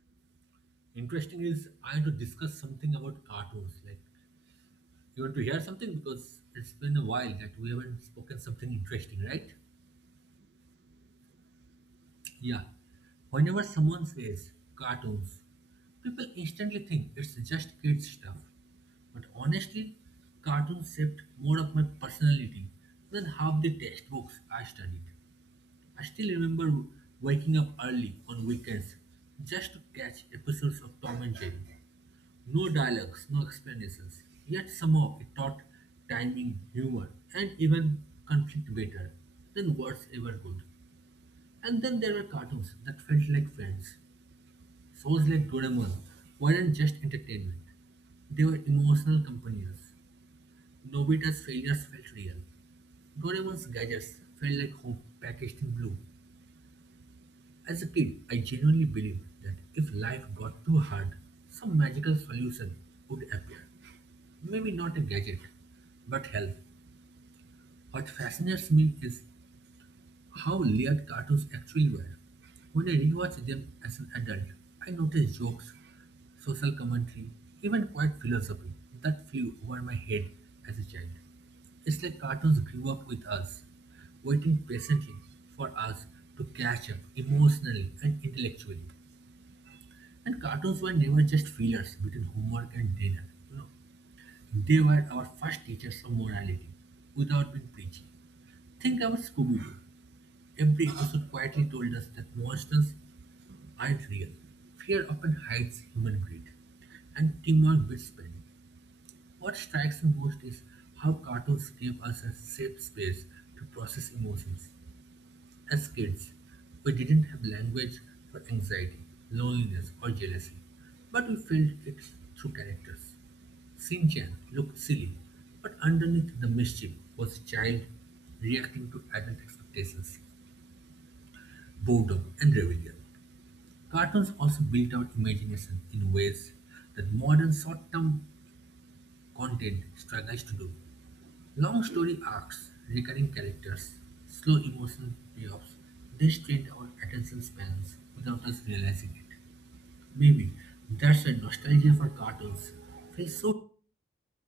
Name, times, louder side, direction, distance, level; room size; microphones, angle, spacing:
voice 1, 1.0-4.0 5.2-6.2 6.5-9.4 12.4-12.6 13.3-14.5 14.8-15.3 16.0-18.4 19.1-19.9 20.4-22.7 23.1-25.0 26.0-26.9 27.2-28.9 29.4-31.8 32.5-34.1 34.5-35.6 36.1-38.0 38.3-39.1 39.6-40.6 41.6-44.0 44.9-47.6 48.3-49.8 50.8-52.4 53.2-56.0 57.6-61.2 61.5-62.7 63.1-64.0 64.4-65.5 66.0-66.6 66.9-67.6 67.9-69.2 70.3-72.2 72.4-76.1 76.4-80.3 80.6-83.7 83.9-93.7 94.2-96.8 97.1-99.9 100.6-108.4 109.1-153.5, right 3 dB, 70° right, 0.5 m, -31 dB
16.0 x 15.0 x 2.3 m
head